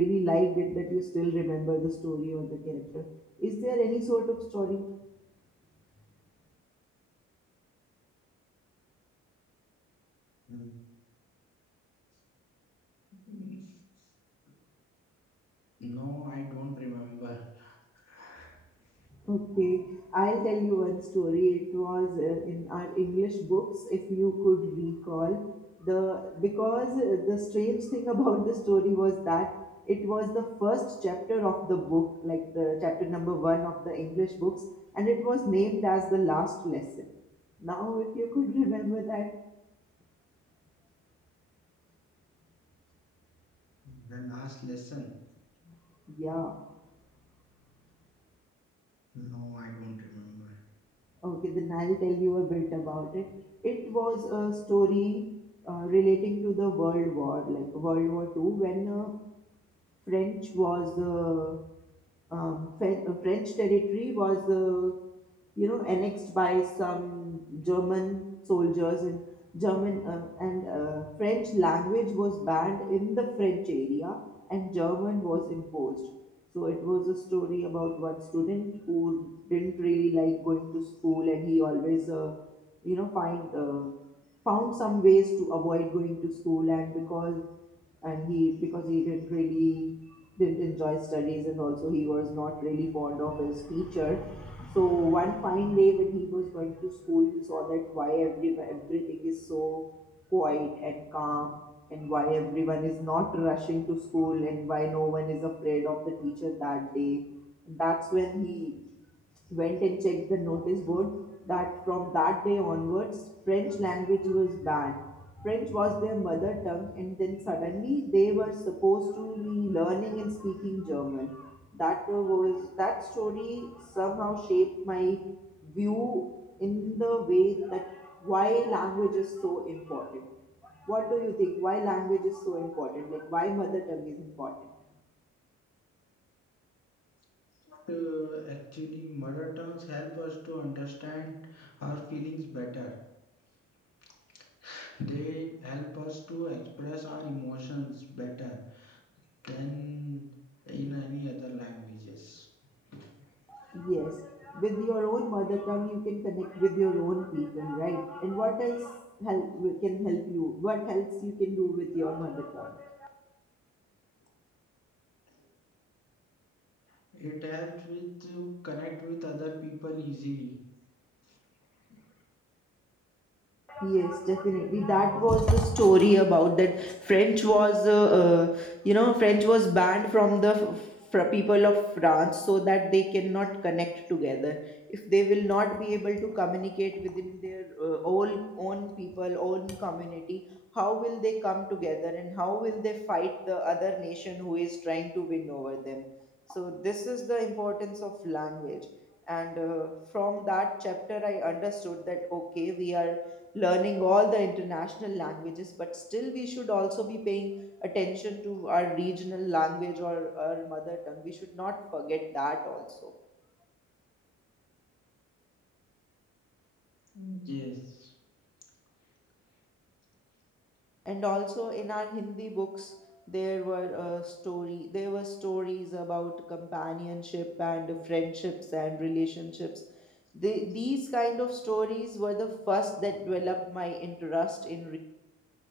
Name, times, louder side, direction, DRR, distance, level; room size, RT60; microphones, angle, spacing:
voice 1, 0.0-3.0 3.4-4.8 19.3-19.8 20.1-25.4 25.8-29.5 29.9-34.5 34.9-37.1 37.6-39.3 46.1-46.6 51.2-53.3 53.6-55.3 55.6-59.1 60.1-61.6 62.3-64.9 65.6-69.2 69.5-74.2 74.5-76.0 76.5-82.3 82.8-83.9 84.5-87.4 88.0-99.8 100.3-101.6 101.9-107.2 107.7-108.7 109.5-111.1 111.4-113.2 113.5-115.1 115.4-125.2 125.6-126.2 126.6-130.2 130.8-134.5 153.5-163.1 173.7-190.4 190.7-196.0 196.5-198.8 199.3-203.2 203.5-207.5 207.8-213.1 221.1-222.9 223.3-229.7 230.3-235.0, equal, 5° left, 2 dB, 0.7 m, -28 dB
voice 2, 13.3-13.7 15.8-18.6 43.8-45.1 49.1-50.6 132.7-132.8 137.7-142.9 144.3-149.0 149.4-150.3 150.6-152.5 152.9-153.1 166.9-170.6 171.3-171.4 171.9-172.0 217.1-218.1, left 1 dB, 55° left, 0 dB, 1.7 m, -39 dB
4.9 x 4.2 x 5.0 m, 0.96 s
cardioid pair, 90°, 30 cm